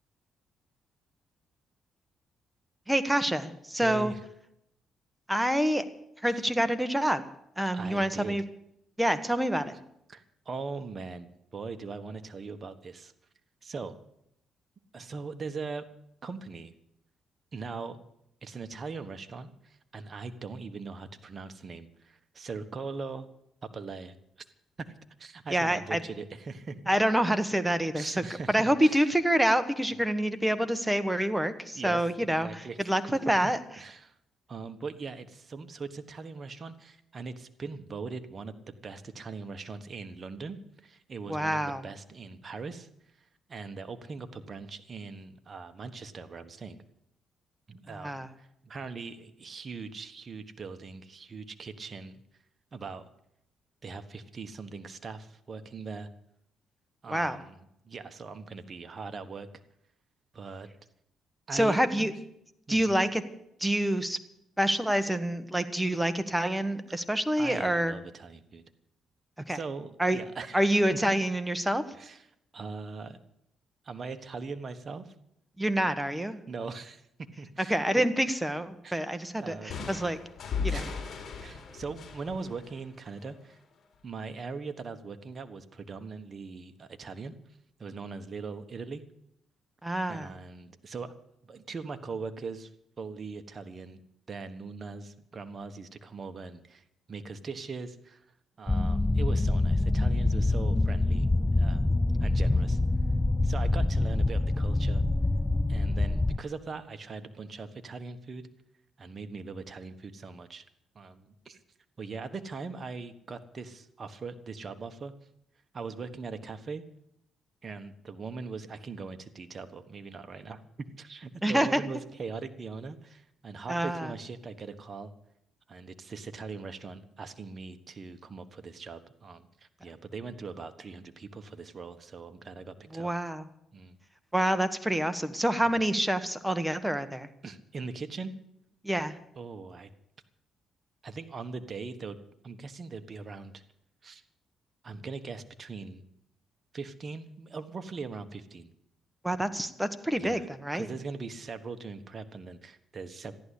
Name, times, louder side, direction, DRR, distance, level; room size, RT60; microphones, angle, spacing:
voice 1, 2.9-4.1 5.3-5.9 6.2-7.2 7.6-8.4 9.0-9.8 25.5-26.0 26.9-33.6 41.3-41.8 47.9-48.3 57.1-57.4 61.5-62.1 62.7-63.2 63.6-64.2 64.6-67.9 69.5-69.6 70.0-70.2 70.5-71.8 75.6-76.4 77.7-80.2 80.6-80.8 89.8-90.3 121.4-121.8 123.7-124.1 132.9-133.5 134.3-137.3 138.8-139.1 149.2-150.9, right 1 dB, 5° right, 10 dB, 1.4 m, -27 dB
voice 2, 3.7-4.2 6.3-6.5 7.7-8.4 10.1-13.1 13.6-14.0 14.9-15.9 16.2-16.7 17.5-18.0 18.4-23.3 23.6-24.2 24.8-24.9 25.2-26.8 27.9-29.1 31.7-33.0 33.4-34.1 34.5-42.9 43.2-46.8 47.7-52.2 52.7-53.1 53.8-56.1 57.0-59.5 60.3-60.7 61.5-62.1 62.7-63.0 66.9-67.0 67.4-68.6 69.5-71.0 71.9-72.3 72.5-73.2 73.8-75.1 76.5-77.1 77.4-78.1 78.8-79.0 79.4-80.2 80.7-81.0 81.4-83.6 84.0-87.3 87.8-89.0 90.1-91.1 91.4-92.7 93.0-94.0 94.3-98.2 98.6-101.3 101.6-102.8 103.4-105.0 105.7-108.4 109.0-110.6 110.9-111.6 112.0-115.1 115.7-116.8 117.6-120.6 121.0-125.1 125.7-133.1 133.7-134.0 135.7-135.8 137.4-138.3 139.4-139.9 141.0-142.2 142.4-143.6 144.0-144.2 144.8-146.1 146.7-148.7 150.2-150.5 150.7-153.3, right 4 dB, 40° right, 8 dB, 1.4 m, -41 dB
sound 1, 79.7-83.4, left 5 dB, 55° left, 3.8 m, -37 dB
Low deep background, 98.7-106.4, left 2 dB, 10° left, 0.5 m, -25 dB
14.5 x 11.5 x 8.4 m, 0.78 s
cardioid pair, 90°, 0 cm